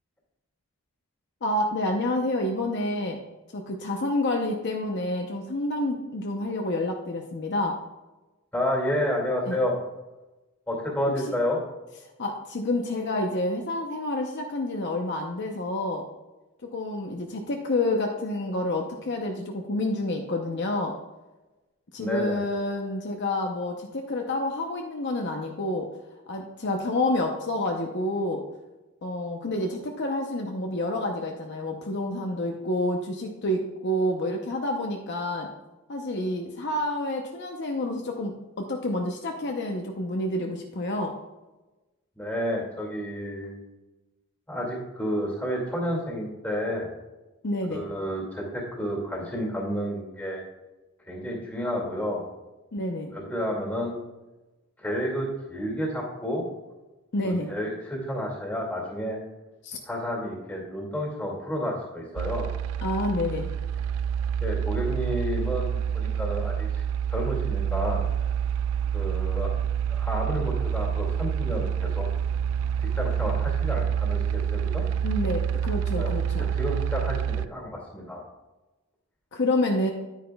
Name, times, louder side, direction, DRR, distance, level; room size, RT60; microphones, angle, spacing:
voice 1, 1.4-3.2 3.5-7.8 9.5-9.6 11.1-11.2 12.2-16.0 16.7-20.9 21.9-25.9 26.3-28.4 29.0-35.5 35.9-41.1 47.4-47.8 52.7-53.1 57.1-57.5 59.6-59.8 62.8-63.5 75.0-76.5 79.3-79.9, left 1 dB, 50° left, 2 dB, 0.7 m, -28 dB
voice 2, 8.5-9.8 10.7-11.6 22.0-22.4 42.2-43.6 44.5-46.9 47.7-50.4 51.1-52.2 53.1-54.0 54.8-56.5 57.2-59.2 59.8-62.5 64.4-68.1 68.9-69.5 69.9-72.1 72.8-74.8 75.9-76.2 76.5-78.2, equal, 5° left, -3 dB, 2.1 m, -30 dB
sound 1, 62.2-77.5, right 8 dB, 70° right, 0.3 m, -27 dB
9.9 x 9.3 x 2.3 m, 1.1 s
head